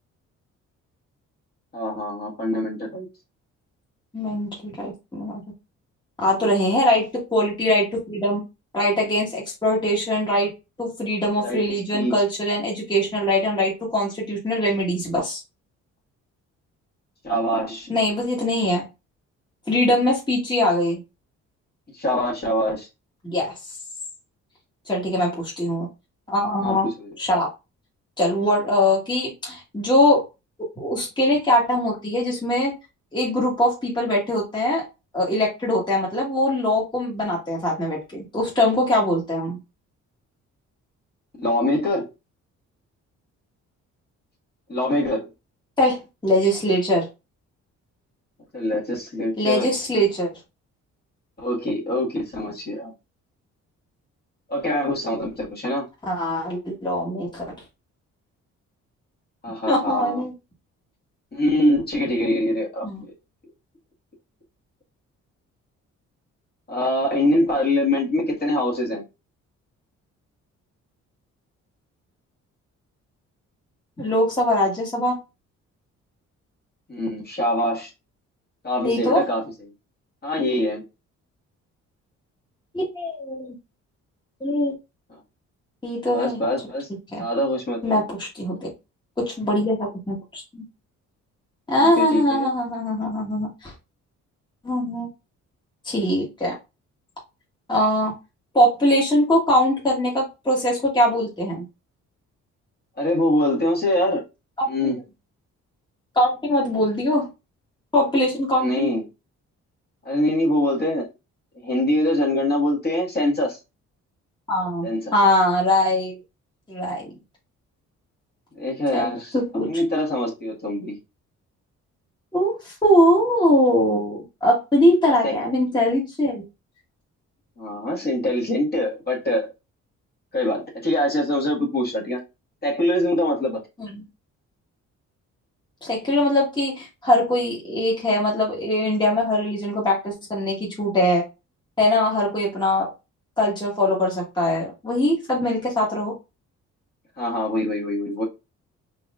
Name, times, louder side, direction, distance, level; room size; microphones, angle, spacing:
voice 1, 1.7-3.1 11.4-12.2 17.2-17.9 21.9-22.9 26.6-27.1 41.4-42.1 44.7-45.3 48.5-49.7 51.4-52.9 54.5-55.9 59.4-60.2 61.3-62.9 66.7-69.0 76.9-77.9 78.6-79.4 80.2-80.9 85.1-85.2 86.1-86.9 87.2-88.0 91.8-92.5 103.0-104.2 104.7-105.0 108.5-109.0 110.0-111.1 111.6-113.6 114.8-115.1 118.6-119.4 119.7-121.0 125.2-125.3 127.6-129.5 130.3-132.2 132.6-133.6 147.2-148.2, left 1 dB, 35° left, 1.8 m, -24 dB
voice 2, 4.1-5.3 6.2-8.4 8.7-10.5 10.8-15.4 17.9-18.8 19.7-21.0 23.2-23.5 24.9-25.9 26.3-26.9 27.2-27.5 28.2-30.2 30.8-32.7 33.1-34.8 35.1-39.6 45.8-47.1 49.4-50.3 56.0-57.4 59.7-60.3 62.8-63.0 74.0-75.2 78.8-79.3 82.7-83.5 84.4-84.7 85.8-86.4 87.1-87.2 87.8-88.7 89.2-90.6 91.7-93.7 94.6-95.1 95.8-96.5 97.7-98.1 98.5-101.6 104.6-104.8 106.1-107.3 107.9-108.9 114.5-116.1 116.7-117.1 118.9-119.7 122.3-126.4 133.8-133.9 135.8-141.2 141.8-142.9 143.4-146.1, left 1 dB, 15° left, 1.7 m, -22 dB
4.2 x 3.0 x 2.4 m
cardioid pair, 90°, 30 cm